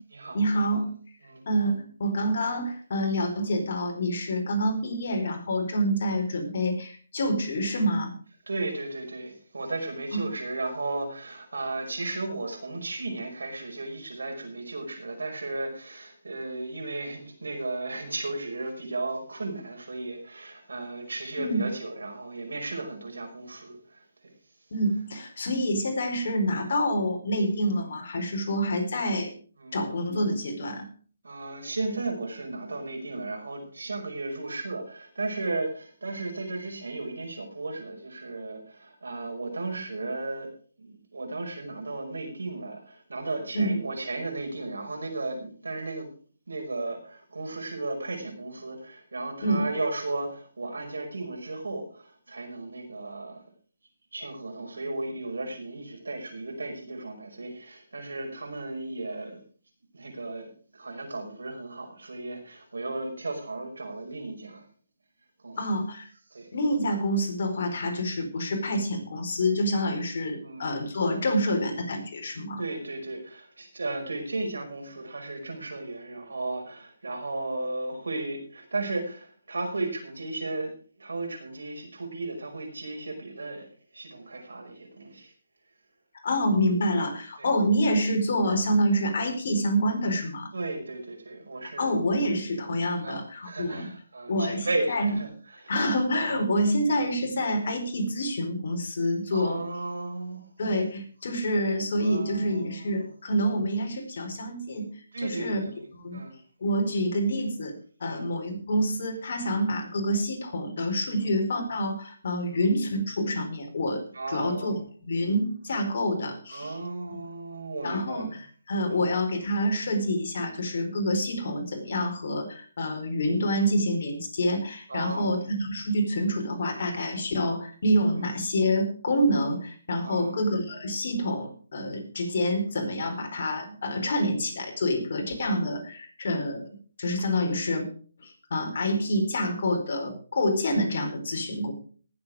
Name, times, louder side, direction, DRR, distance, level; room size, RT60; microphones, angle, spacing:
voice 1, 0.3-0.9 1.5-8.1 10.1-10.3 21.4-21.7 24.7-29.3 29.7-30.9 43.5-43.8 49.4-49.7 65.6-66.1 66.5-72.6 86.2-90.5 91.8-93.8 94.3-95.2 95.7-99.6 100.6-104.9 105.2-105.6 106.0-106.2 106.6-114.0 114.3-114.8 115.0-116.7 117.1-117.2 117.8-137.9 138.2-141.7, equal, 55° left, 3 dB, 4.6 m, -27 dB
voice 2, 8.5-24.3 29.6-29.8 31.2-40.5 40.8-46.1 46.5-53.4 54.1-59.4 59.9-64.6 65.4-65.8 66.3-66.5 70.4-70.7 72.6-80.7 81.0-85.3 87.4-87.5 90.5-91.9 93.0-95.3 95.6-95.7 99.3-100.4 102.0-103.1 105.1-105.9 106.1-106.4 106.8-107.0 108.0-108.3 111.1-111.3 112.5-112.7 114.1-114.8 116.5-118.4 118.9-119.1 124.9-125.4 130.0-130.4, right 2 dB, 85° right, 3 dB, 5.5 m, -35 dB
18.5 x 8.0 x 4.9 m, 0.43 s
hypercardioid pair, 160°, 0 cm